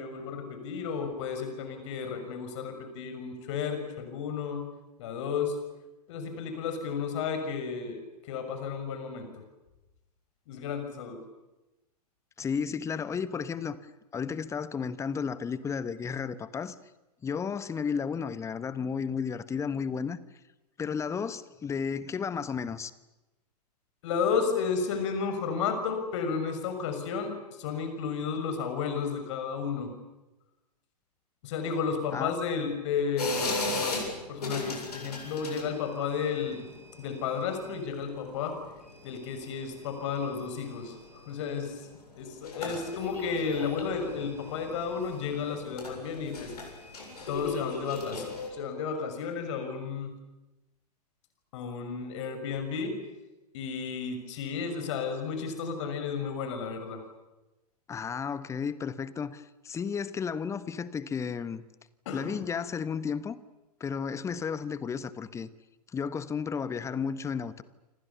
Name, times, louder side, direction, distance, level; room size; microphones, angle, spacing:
voice 1, 0.0-4.7 5.0-5.6 6.1-9.3 10.5-11.2 24.0-29.9 31.4-34.0 34.3-36.7 37.0-38.6 39.0-41.9 42.1-46.5 47.3-50.1 51.5-53.0 53.5-57.0 62.1-62.4, left 6 dB, 45° left, 6.3 m, -33 dB
voice 2, 12.4-13.8 14.1-16.7 17.2-20.2 20.8-22.9 32.1-32.3 57.9-61.6 62.1-63.4 63.8-65.5 65.9-67.6, left 6 dB, 15° left, 1.2 m, -33 dB
sound 1, 33.2-48.5, left 2 dB, 70° left, 7.8 m, -37 dB
29.0 x 26.5 x 7.1 m
figure-of-eight pair, 105°, 21 cm